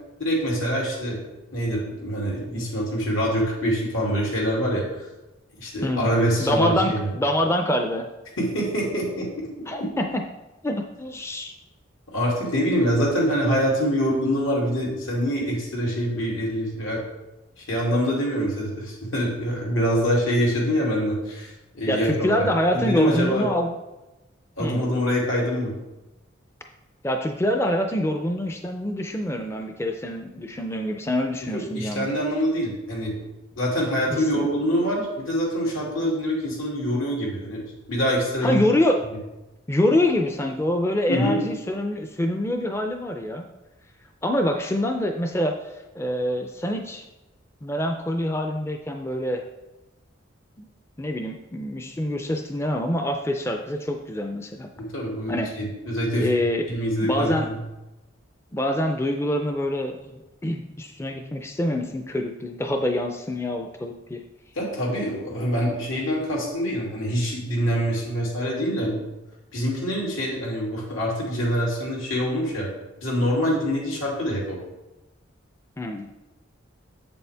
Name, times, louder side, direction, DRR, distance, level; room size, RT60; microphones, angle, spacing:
voice 1, 0.2-1.2 1.5-5.1 5.6-7.1 8.4-9.5 9.8-9.9 12.1-17.0 17.6-23.5 24.6-25.7 31.5-33.1 33.5-38.6 41.1-41.4 54.8-56.3 56.7-57.6 64.5-69.0 69.5-72.7 73.0-74.6, equal, 85° left, -3 dB, 2.6 m, -25 dB
voice 2, 6.4-8.1 9.7-10.2 10.6-11.5 21.9-23.7 24.6-24.8 27.0-32.2 34.1-34.3 38.4-39.0 39.7-43.5 44.2-47.1 47.6-49.4 50.6-50.7 51.0-54.7 55.3-55.5 56.1-56.7 57.0-57.5 58.5-64.2 75.8-76.1, left 1 dB, 15° left, 4 dB, 0.4 m, -25 dB
7.6 x 7.0 x 3.4 m, 1.0 s
head